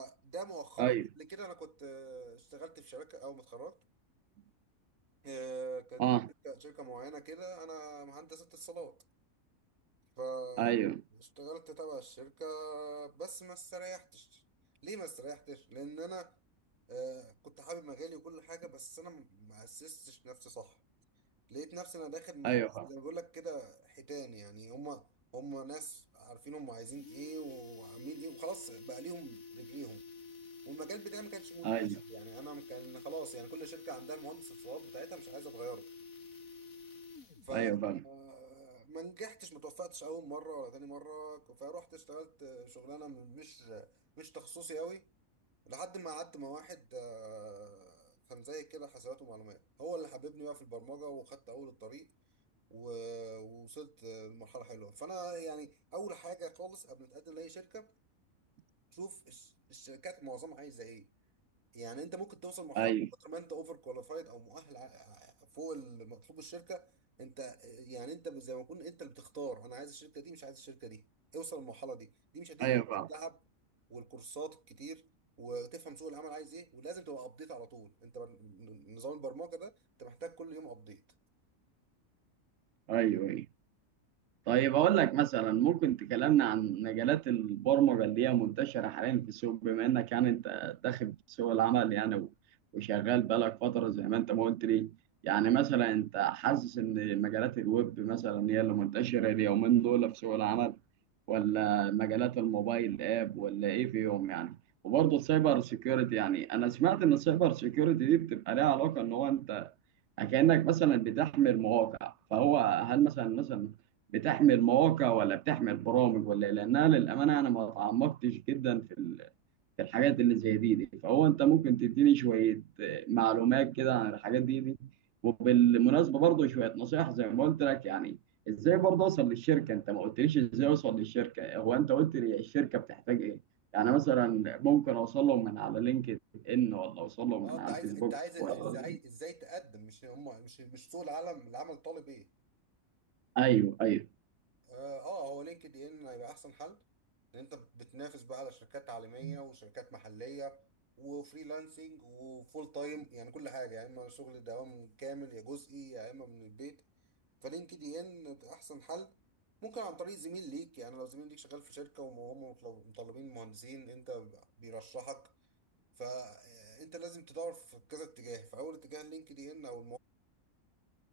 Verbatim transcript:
ده مؤخرا. ايوه قبل كده انا كنت آه، اشتغلت في شركه اول ما اتخرجت. آه، كانت اه شركه شركة معينه كده، انا مهندس اتصالات. ايوه فاشتغلت تبع الشركه، بس ما استريحتش. ليه ما استريحتش؟ لان انا آه، كنت حابب مجالي وكل حاجه، بس انا ما اسستش نفسي صح. لقيت نفسي انا داخل مع، ايوه فاهم. زي ما بقول لك كده، حيتان. يعني هم هم ناس عارفين هم عايزين ايه وعاملين ايه، وخلاص بقى ليهم رجليهم. والمجال بتاعي ما كانش ايوه مناسب. يعني انا كان خلاص، يعني كل شركه عندها المهندس الاتصالات بتاعتها مش عايزه تغيره. ف ايوه فاهم. آه، ما نجحتش، ما توفقتش اول مره ولا تاني مره. فروحت اشتغلت شغلانه مش مش تخصصي قوي. لحد ما قعدت مع واحد آه، كان زي كده حسابات ومعلومات، هو اللي حببني بقى في البرمجة، وخدت أول الطريق و- ووصلت لمرحلة حلوة. فأنا يعني أول حاجة خالص قبل ما تقدم لأي شركة، شوف الش- الشركات معظمها عايزة إيه. يعني أنت ممكن توصل مرحلة من ايوه كتر ما أنت أوفر كواليفايد أو مؤهل ع- فوق المطلوب الشركة. أنت يعني أنت زي ما تكون أنت اللي بتختار، أنا عايز الشركة دي مش عايز الشركة دي. اوصل للمرحلة دي دي مش هتيجي ايوه غير فاهم. بالتعب والكورسات الكتير، وتفهم سوق العمل عايز ايه. ولازم تبقى ابديت على طول. انت نظام البرمجه ده انت محتاج كل يوم ابديت. ايوه ايوه. طيب اقول لك مثلا، ممكن تكلمنا عن مجالات البرمجه اللي هي منتشره حاليا في السوق، بما انك يعني انت داخل في سوق العمل يعني و- وشغال بقالك فتره زي ما انت ما قلت لي. يعني مثلا انت حاسس ان مجالات الويب مثلا هي اللي منتشره اليومين دول في سوق العمل، ولا مجالات الموبايل اب، ولا ايه فيهم يعني؟ وبرضه السايبر سيكيورتي، يعني انا سمعت ان السايبر سيكيورتي دي بتبقى ليها علاقه ان هو انت كأنك مثلا بتحمل مواقع. فهو هل مثلا مثلا بتحمل مواقع ولا بتحمل برامج ولا إيه؟ لأنها للأمانة أنا ما تعمقتش جدا في ال- في الحاجات اللي زي دي, دي فهو أنت ممكن تديني شوية آه، معلومات كده عن الحاجات دي دي وبالمناسبة برضه شوية نصيحة زي ما قلت لك يعني. ازاي برضه اوصل للشركة؟ انت ما قلتليش ازاي اوصل للشركة. هو انت قلت لي الشركة بتحتاج ايه؟ يعني مثلا ممكن اوصل لهم من على لينكد ان، ولا اوصل لهم اه، من انت على عايز انت الفيسبوك، عايز ولا؟ ازاي ازاي تقدم، مش هم مش مش سوق العالم العمل طالب ايه. ايوه ايوه اه آه، هو لينكد ان هيبقى احسن حل. لان انت بتنافس بقى على شركات عالميه وشركات محليه وفريلانسنج وفول تايم، يعني كل حاجه، يا اما شغل دوام كامل يا جزئي يا اما من البيت. فلينكد ان احسن حل. ممكن عن طريق زميل ليك، يعني لو زميل ليك شغال في شركه وهم مطلب- مطلبين مهندسين، انت بيرشحك. فانت لازم تدور في كذا اتجاه. في اول اتجاه لينكد ان او المواقع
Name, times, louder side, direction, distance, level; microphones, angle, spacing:
voice 1, 0.0-3.8 5.2-6.0 6.4-9.0 10.2-10.8 11.2-14.4 14.8-16.4 16.9-20.8 21.5-25.1 25.3-30.0 30.7-35.9 37.4-37.7 38.0-45.1 45.7-52.1 52.7-57.9 58.9-61.1 61.7-62.9 63.2-66.9 67.2-71.0 71.3-72.8 73.1-73.4 73.9-75.1 75.4-81.0 137.4-142.3 144.7-146.8 147.3-150.7 151.0-156.8 157.4-159.1 159.6-165.3 166.0-170.0, right 4 dB, 85° right, 3.2 m, -45 dB
voice 2, 10.6-11.0 22.4-22.9 31.6-32.0 37.5-38.0 62.8-63.1 72.6-73.1 82.9-83.5 84.5-92.3 92.7-94.9 95.2-100.8 101.3-104.6 104.8-109.7 110.2-113.7 114.1-119.3 119.8-124.8 125.2-128.2 128.5-133.4 133.7-136.2 136.5-138.1 138.4-139.0 143.4-144.1 149.2-149.4, right 12 dB, 65° right, 0.8 m, -29 dB
sound 1, 26.0-26.1 26.4-26.5 26.8-37.6 37.9-38.0, left 4 dB, 80° left, 3.0 m, -50 dB
omnidirectional pair, 1.4 m